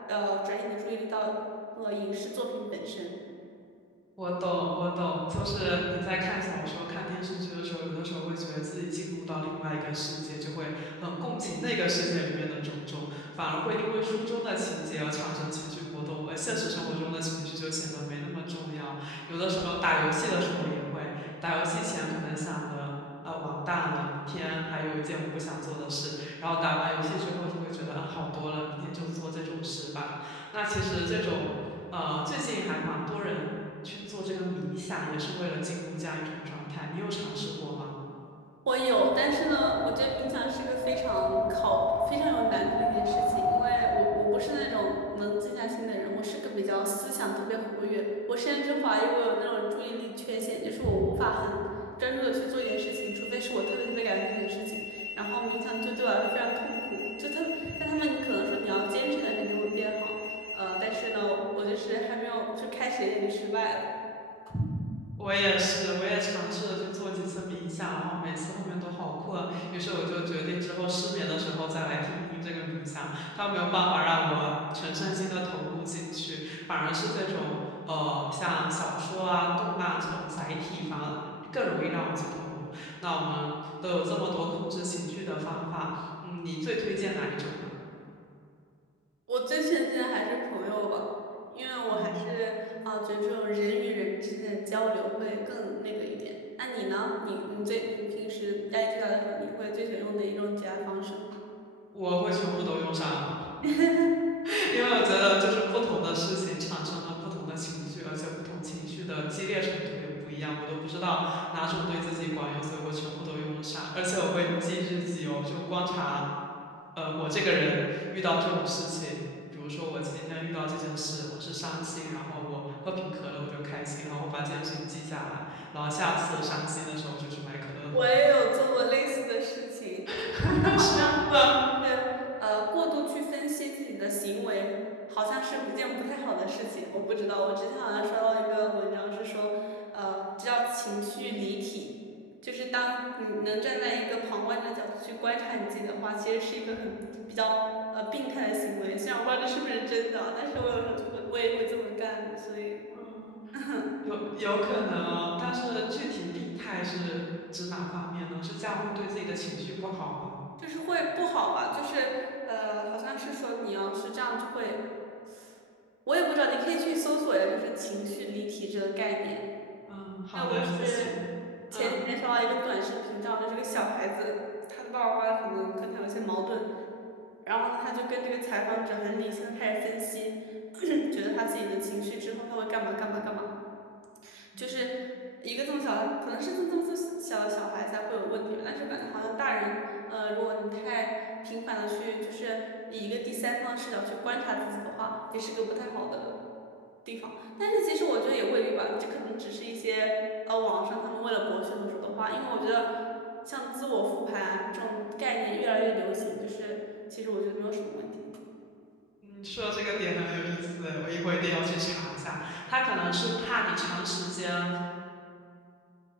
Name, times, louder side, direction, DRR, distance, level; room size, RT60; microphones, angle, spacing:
voice 1, 0.1-1.4 1.8-3.2 38.7-51.6 52.0-60.1 60.5-63.9 89.3-91.1 91.5-101.4 103.6-104.7 127.9-130.1 130.5-131.5 131.8-134.8 135.1-141.9 142.4-147.0 147.3-152.8 153.5-153.9 160.6-164.8 165.3-165.5 166.1-169.4 170.3-171.2 171.7-174.4 174.7-176.7 177.5-180.4 180.7-183.5 184.2-185.0 185.4-191.2 191.4-196.3 197.1-200.2 200.5-203.0 203.5-206.8 207.1-208.4, right 2 dB, 70° right, 1 dB, 0.4 m, -30 dB
voice 2, 4.2-22.9 23.2-33.6 33.8-38.0 64.5-64.6 65.2-81.1 81.5-87.7 91.9-92.1 101.9-103.4 104.4-116.2 117.0-128.1 130.1-131.5 150.9-151.0 152.9-153.3 154.1-157.2 157.5-160.4 169.9-171.2 171.7-172.0 184.5-184.7 209.2-214.8, equal, ahead, -6 dB, 0.5 m, -32 dB
Wind, 38.9-45.0, left 1 dB, 35° left, 0.9 m, -29 dB
sound 1, 52.5-61.1, left 2 dB, 55° left, 1.1 m, -39 dB
3.5 x 2.2 x 3.2 m, 2.3 s
head